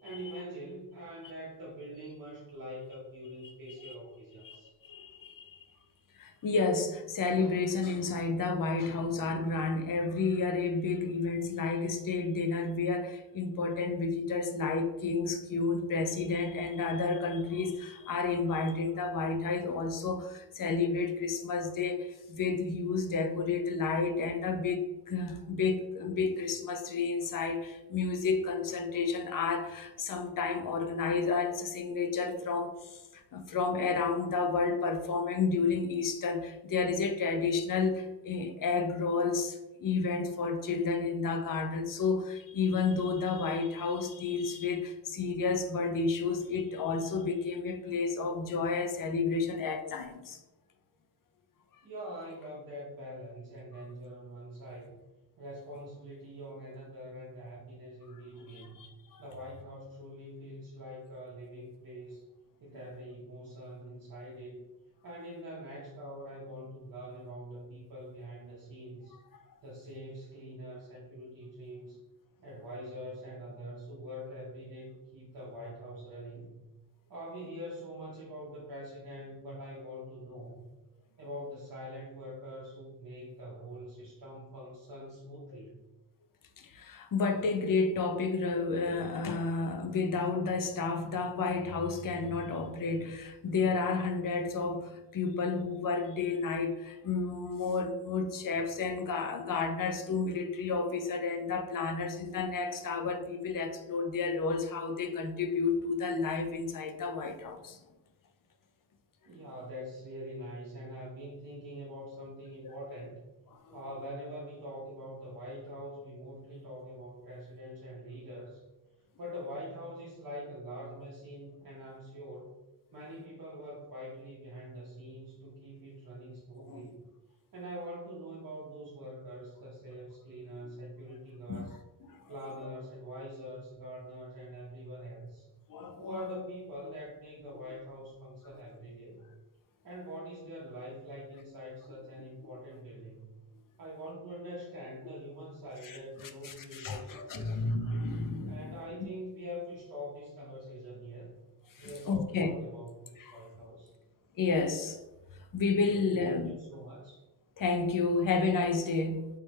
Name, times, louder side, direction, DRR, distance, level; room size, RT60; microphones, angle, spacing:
voice 1, 0.0-4.7 51.8-55.0 55.4-58.8 59.2-62.2 62.6-64.7 65.0-69.2 69.6-72.0 72.4-76.6 77.1-80.6 81.2-85.8 109.3-113.2 113.7-118.6 119.2-122.5 122.9-127.0 127.5-131.8 132.3-135.5 136.0-139.2 139.8-143.3 143.8-147.6 148.5-151.4 151.8-153.9 155.9-157.2, equal, 55° right, -6 dB, 0.8 m, -44 dB
voice 2, 4.4-5.6 6.2-50.4 58.6-59.2 86.6-107.8 126.7-126.9 131.5-131.7 132.0-132.2 135.7-136.0 145.8-146.0 146.4-148.7 151.8-152.6 153.2-153.4 154.3-155.0 155.5-156.5 157.6-159.3, left 4 dB, 50° left, 6 dB, 0.5 m, -31 dB
3.3 x 3.2 x 3.1 m, 1.0 s
wide cardioid pair, 145°, 42 cm